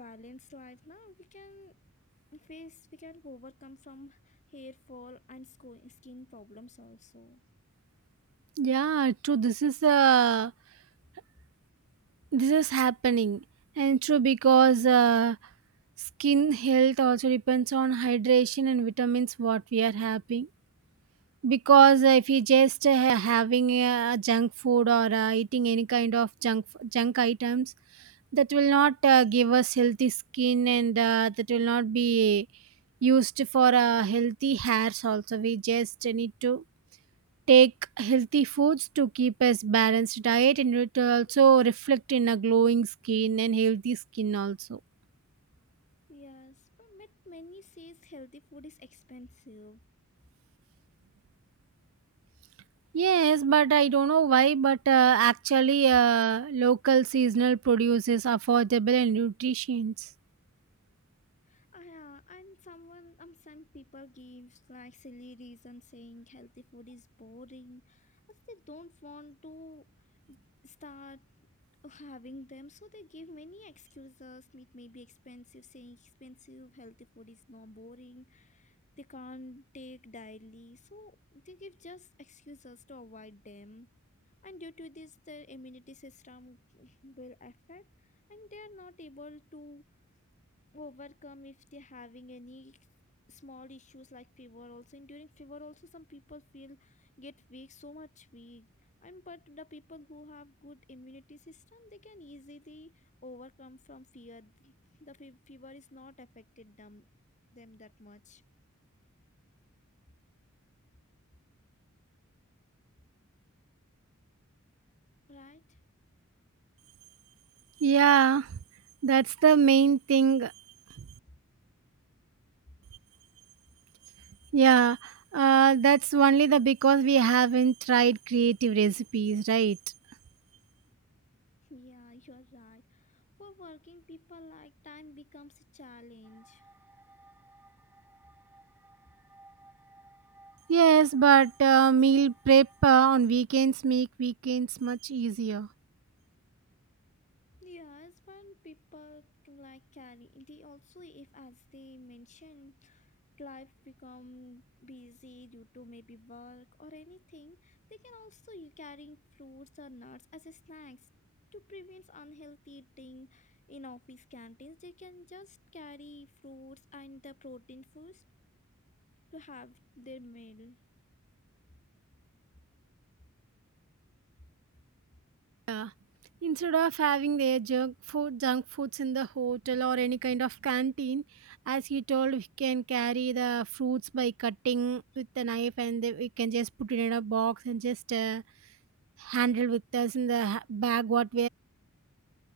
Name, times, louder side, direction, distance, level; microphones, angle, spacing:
voice 1, 0.0-1.7 2.3-7.4 46.1-49.8 61.5-69.9 70.3-70.4 70.6-71.2 71.8-83.9 84.4-87.9 88.3-89.8 90.7-92.8 93.3-98.7 99.0-107.0 107.5-108.4 115.3-115.8 131.7-136.7 147.6-161.1 161.5-168.2 169.3-170.8, left 2 dB, 35° left, 2.8 m, -50 dB
voice 2, 8.6-10.5 12.3-13.4 13.8-15.4 16.2-20.5 21.4-27.7 28.3-32.5 33.0-36.6 37.5-37.7 38.0-44.8 52.9-59.9 117.8-118.5 119.0-120.5 124.5-129.8 140.7-145.7 175.7-175.9 176.4-181.2 181.7-188.4 189.2-191.5, right 7 dB, 65° right, 0.4 m, -24 dB
sound 1, 136.2-142.9, right 2 dB, 10° right, 6.5 m, -59 dB
head